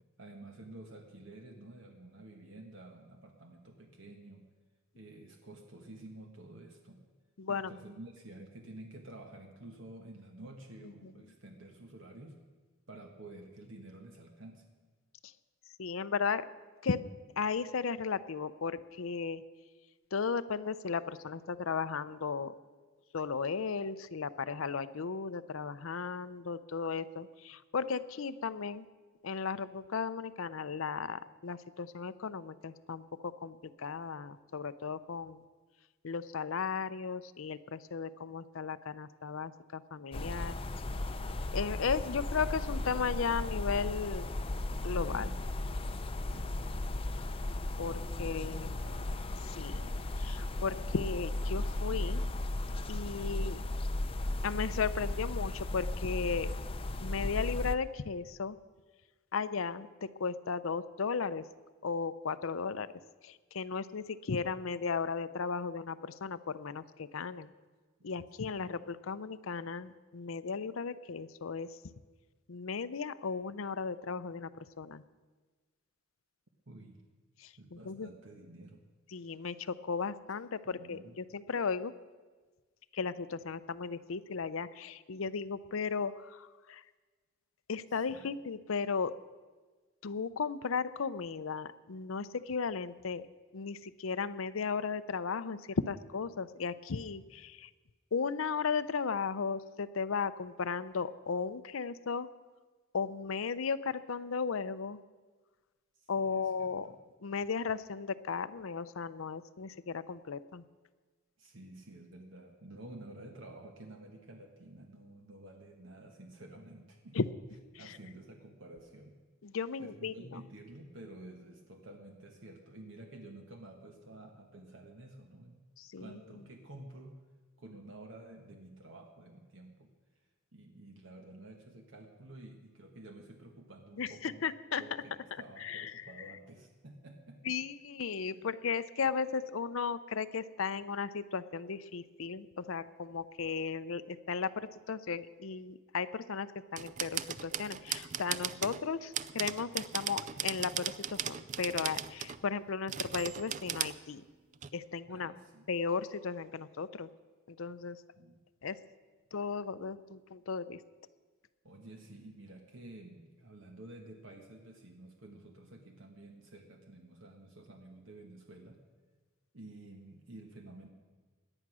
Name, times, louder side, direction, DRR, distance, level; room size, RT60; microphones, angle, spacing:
voice 1, 0.2-4.4 5.0-7.0 7.5-12.4 12.9-14.6 45.1-45.7 46.3-46.7 48.2-49.0 68.0-68.1 76.7-77.0 77.6-78.8 80.6-81.2 87.9-88.2 105.9-107.0 111.4-117.2 117.8-119.2 119.8-125.7 126.0-127.2 127.6-129.9 130.5-134.4 134.8-137.6 138.3-138.5 148.5-148.7 155.1-155.7 158.2-158.4 161.6-168.8 169.5-170.9, right 2 dB, 65° right, 3 dB, 1.3 m, -51 dB
voice 2, 7.4-7.7 10.8-11.1 15.2-15.3 15.8-16.5 16.8-17.0 17.4-19.4 20.1-22.5 23.1-28.9 29.2-35.4 36.0-40.5 41.5-44.3 44.8-45.3 47.8-48.8 49.4-49.9 50.2-52.2 52.9-53.6 54.4-56.5 57.0-58.6 59.3-61.5 61.8-62.9 63.2-67.5 68.0-71.8 72.5-75.0 77.4-78.1 79.1-81.9 82.9-86.8 87.7-89.1 90.0-93.3 93.5-97.7 98.1-102.3 102.9-105.0 106.1-106.9 107.2-110.6 117.1-117.3 117.7-118.0 119.4-120.4 125.8-126.2 134.0-134.8 135.6-136.1 137.4-154.2 154.7-155.3 155.7-157.1 157.5-158.0 158.6-158.8 159.3-160.8, left 5 dB, 85° left, 14 dB, 0.6 m, -35 dB
sound 1, 40.1-57.8, left 1 dB, 25° left, 0.6 m, -36 dB
sound 2, 146.8-148.8 149.1-152.4 152.9-154.0 154.6-154.7, right 9 dB, 40° right, 0.5 m, -37 dB
17.5 x 11.0 x 6.2 m, 1.3 s
head